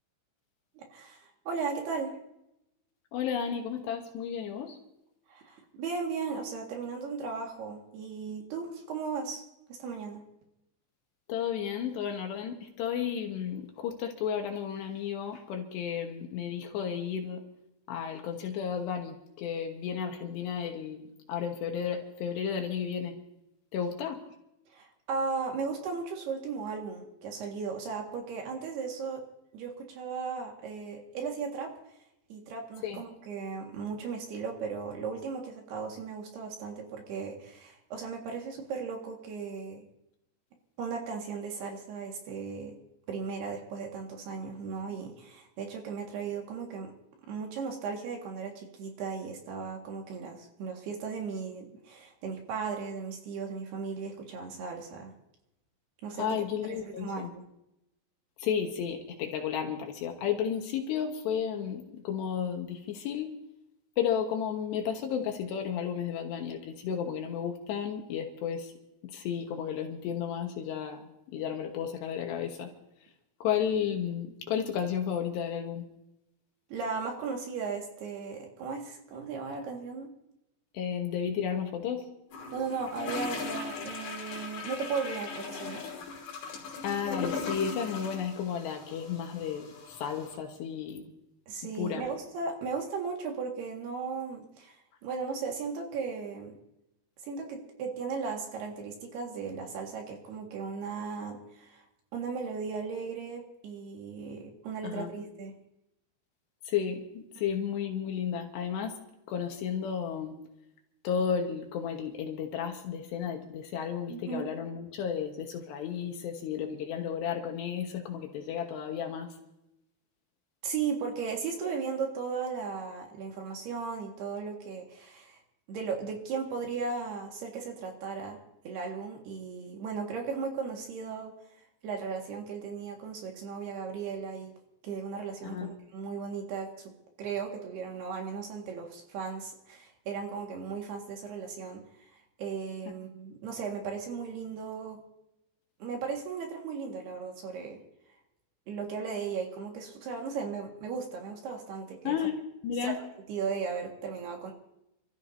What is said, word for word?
Ya. Hola, ¿qué tal? Hola Dani, ¿cómo estás? Muy bien, ¿y vos? Bien, bien, o sea, terminando un trabajo. ¿Y tú cómo vas esta mañana? Todo bien, todo en orden. Estoy, mm, justo estuve hablando con un amigo porque me dijo de ir al concierto de Bad Bunny, que viene a Argentina el, ahora en febrero, febrero del año que viene. ¿Te gusta? Ah, me gusta mucho su último álbum que ha salido, o sea, porque antes de eso yo escuchaba, eh, él hacía trap y trap no es como Sí. que mucho mi estilo, pero lo último que ha sacado sí me gusta bastante porque, o sea, me parece súper loco que una canción de salsa, este, primera después de tantos años, ¿no? Y de hecho que me ha traído como que mucha nostalgia de cuando era chiquita y estaba como que en las, en las fiestas de mi, de mis padres, de mis tíos, de mi familia, escuchaban salsa. No sé, ¿a ti qué Ay, te qué parece el lindo último eso. álbum? Sí, sí, espectacular me pareció. Al principio fue mm, como difícil, pero como me pasó con casi todos los álbumes de Bad Bunny, al principio como que no me gustan y después sí, como que lo entiendo más y ya, y ya no me lo puedo sacar de la cabeza. ¿Cuál, cuál es tu canción favorita del álbum? La más conocida, este, ¿cómo es? ¿Cómo se llama la canción? Eh, ¿debí tirar más fotos? No, no, no, había otra. eh, no te puedo olvidar, creo que se llama. Ay, sí, esa es muy buena, es como la que es más de salsa así Sí, me pura. gusta, me gusta mucho porque no, bueno, no sé, siento que, siento que eh, tiene las características de la salsa, que es como que una, una melodía alegre y una letra Ajá. triste. Sí, sí, es muy, muy linda. Además, conociendo todo el, como el, el detrás de escena de, de ese álbum, viste que Ujú. hablaron mucho de, de sus raíces y de lo que querían lograr con eso, es como que te llega todavía más. Sí, porque sí estuve viendo toda la, la información y todo lo que, de lo, de quién podría ser que se tratara el álbum y bueno, creo que es muy conocido la relación que él tenía con su exnovia Gabriela y que una relación como que Ajá. muy bonita, su- creo que tuvieron, no, al menos ante los fans, eran como que muy fans de esa relación. Eh, no sé, me parece muy lindo, me parecen letras muy lindas, la verdad, sobre lo que habla de ella y como que, su- o sea, no sé, me, me gusta, me gusta bastante que se haya Ah, se haya mira. arrepentido de haber terminado con...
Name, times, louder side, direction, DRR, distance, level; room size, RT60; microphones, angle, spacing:
voice 1, 0.8-2.2 5.3-9.4 9.8-10.2 24.7-29.2 29.5-31.7 32.3-39.9 40.8-42.7 43.1-46.9 47.3-55.1 56.0-56.3 56.7-57.4 76.7-80.1 82.5-85.8 91.5-94.8 95.0-96.5 97.2-101.8 102.1-105.5 114.1-114.5 120.6-125.4 125.7-128.4 128.7-131.3 131.8-134.5 134.8-136.7 137.2-141.8 142.4-145.0 145.8-147.8 148.7-152.2 152.8-152.9 153.3-154.5, right 5 dB, 60° right, 1 dB, 3.5 m, -36 dB
voice 2, 3.1-4.8 11.3-17.4 17.9-21.0 21.3-23.2 23.7-24.2 32.8-33.0 56.2-57.3 58.4-63.4 64.0-68.7 69.0-72.7 73.4-75.8 80.7-82.0 86.8-91.1 91.8-92.1 104.3-104.4 104.8-105.1 106.6-108.9 109.3-110.4 111.0-119.3 135.4-135.7 152.0-153.0, left 8 dB, 70° left, 3 dB, 3.1 m, -33 dB
sound 1, 82.3-90.4, left 4 dB, 55° left, 5.0 m, -39 dB
28.5 x 14.0 x 2.7 m, 0.86 s
omnidirectional pair, 5.7 m